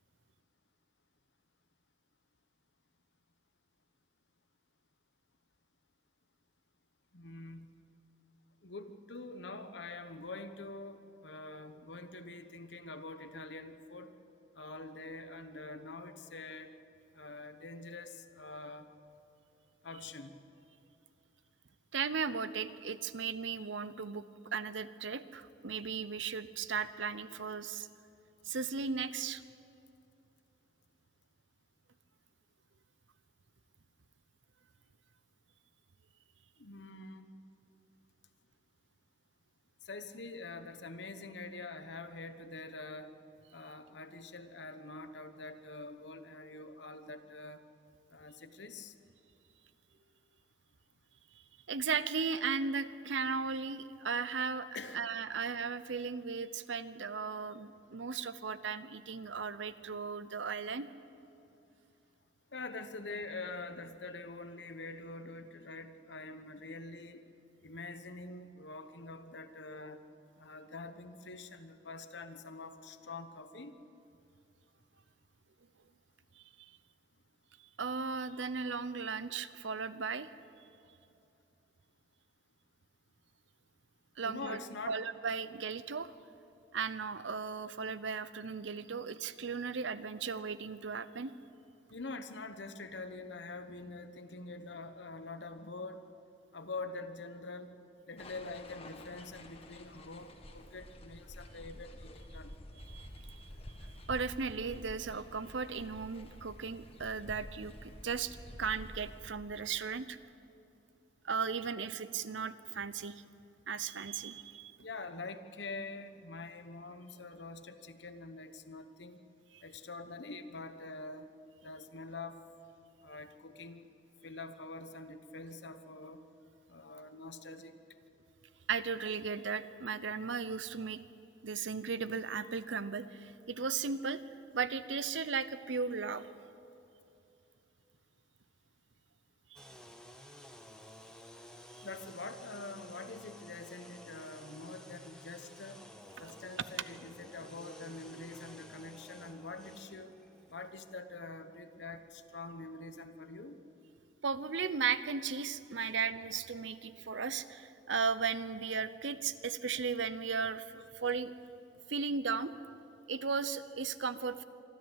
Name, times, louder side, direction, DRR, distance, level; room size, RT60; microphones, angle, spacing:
voice 1, 7.1-7.7 8.6-14.1 14.5-16.7 17.1-18.9 19.8-20.4 36.6-37.3 39.8-43.1 43.5-47.6 48.1-48.9 54.7-55.0 62.5-67.2 67.6-70.0 70.4-73.7 84.2-85.0 91.9-96.1 96.5-97.7 98.1-102.5 114.8-119.2 119.6-121.3 121.6-122.4 123.0-123.9 124.2-126.2 126.7-127.8 141.8-145.8 146.2-150.1 150.5-153.6, left 3 dB, 65° left, 9 dB, 1.1 m, -45 dB
voice 2, 21.9-24.2 24.5-27.9 28.5-29.4 51.7-54.7 54.9-60.9 76.4-76.5 77.8-80.3 84.2-84.6 84.9-86.1 86.7-91.3 102.9-103.5 103.8-110.2 111.2-113.2 113.7-114.7 128.7-131.0 131.4-134.2 134.5-136.3 139.5-139.7 141.8-141.9 154.2-161.3 161.9-162.5 163.1-164.4, right 5 dB, 80° right, 14 dB, 0.7 m, -36 dB
sound 1, 98.2-109.3, left 1 dB, 35° left, 1.4 m, -50 dB
sound 2, 139.6-150.9, left 1 dB, 5° left, 1.2 m, -53 dB
25.0 x 13.5 x 8.0 m, 2.7 s
head